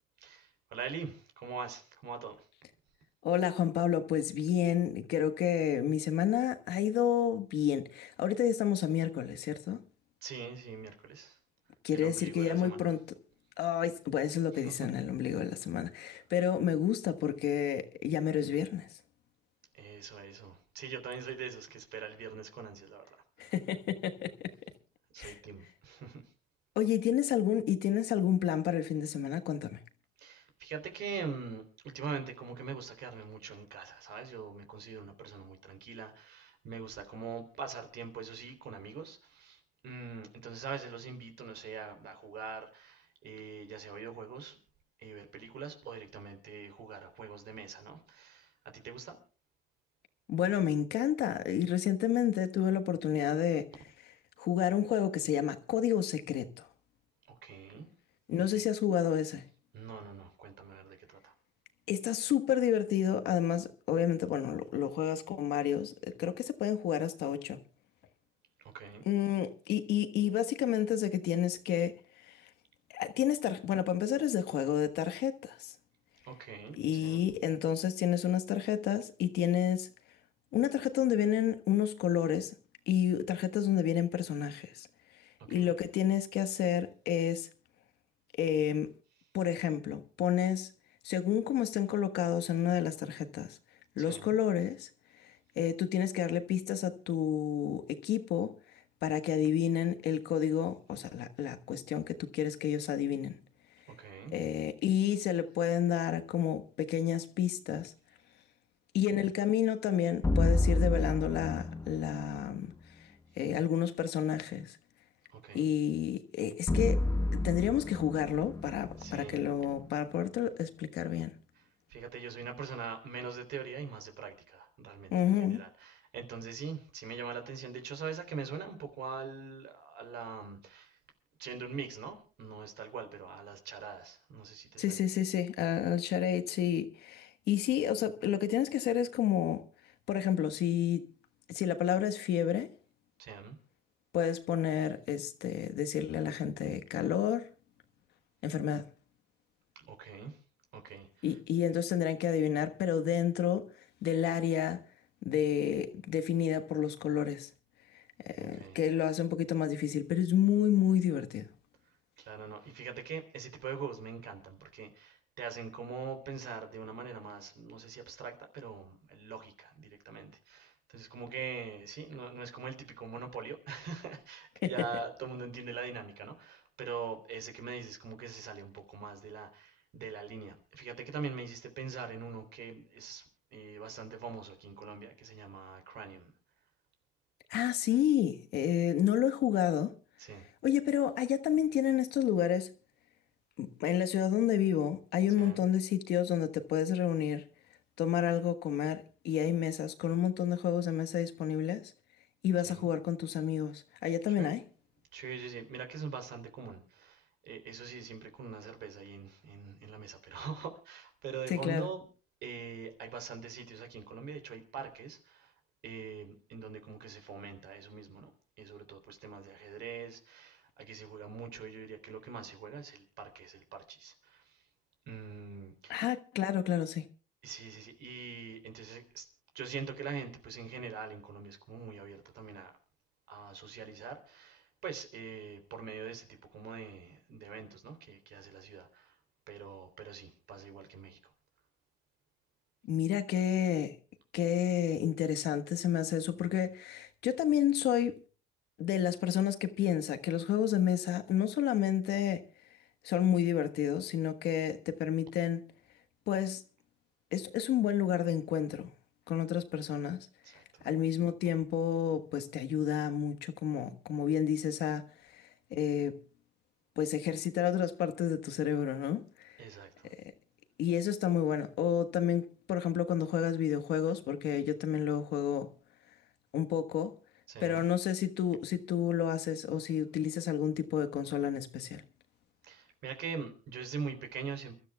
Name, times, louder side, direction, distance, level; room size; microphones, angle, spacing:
voice 1, 0.2-2.5 10.2-11.4 11.9-12.9 14.5-14.9 19.7-23.5 25.1-26.3 30.2-44.6 45.0-49.2 57.3-57.9 58.5-58.7 59.7-61.3 68.6-69.0 76.3-77.2 85.4-85.7 94.0-94.4 103.9-104.3 115.3-115.7 119.0-119.4 121.5-121.6 121.9-131.0 131.4-135.0 143.2-143.6 149.7-150.4 150.7-151.4 158.4-158.8 161.8-186.3 190.2-190.5 195.4-195.6 202.6-202.9 204.4-204.5 205.1-212.1 212.4-215.5 215.8-218.3 218.6-224.6 225.0-226.1 227.4-229.3 229.5-232.8 233.3-239.2 239.5-241.3 260.4-260.9 269.6-270.1 277.5-277.8 282.6-284.7, right 6 dB, 75° right, 3.4 m, -43 dB
voice 2, 3.2-9.8 11.8-13.0 13.6-18.9 23.4-24.5 25.2-25.4 26.7-29.8 50.3-53.7 54.4-56.7 58.3-59.4 61.9-67.6 69.1-71.9 72.3-72.4 72.9-75.7 76.8-79.9 80.5-82.5 82.9-84.9 85.5-87.5 88.4-88.9 89.3-90.7 91.0-93.6 94.0-94.9 95.6-98.5 99.0-103.4 104.3-107.9 108.9-112.7 113.4-114.8 115.5-117.0 117.3-121.3 125.1-125.6 134.8-139.6 140.1-141.1 141.5-142.7 144.1-147.5 148.4-148.8 151.2-153.7 154.0-154.8 155.2-157.5 158.3-161.4 174.6-174.7 187.5-189.9 190.6-192.7 193.6-197.4 198.0-201.9 202.4-204.6 211.5-211.9 225.9-227.1 242.9-243.9 244.3-248.2 248.8-252.4 253.0-255.6 256.3-256.6 257.3-258.9 259.3-260.3 260.8-265.0 265.3-265.4 265.7-266.2 267.0-269.5 270.8-275.7 276.5-277.2 277.6-282.0, left 10 dB, 75° left, 1.3 m, -30 dB
Space Braaams, 110.2-112.4 116.7-119.9, left 2 dB, 20° left, 1.0 m, -30 dB
29.5 x 13.0 x 2.3 m
cardioid pair, 110°, 17 cm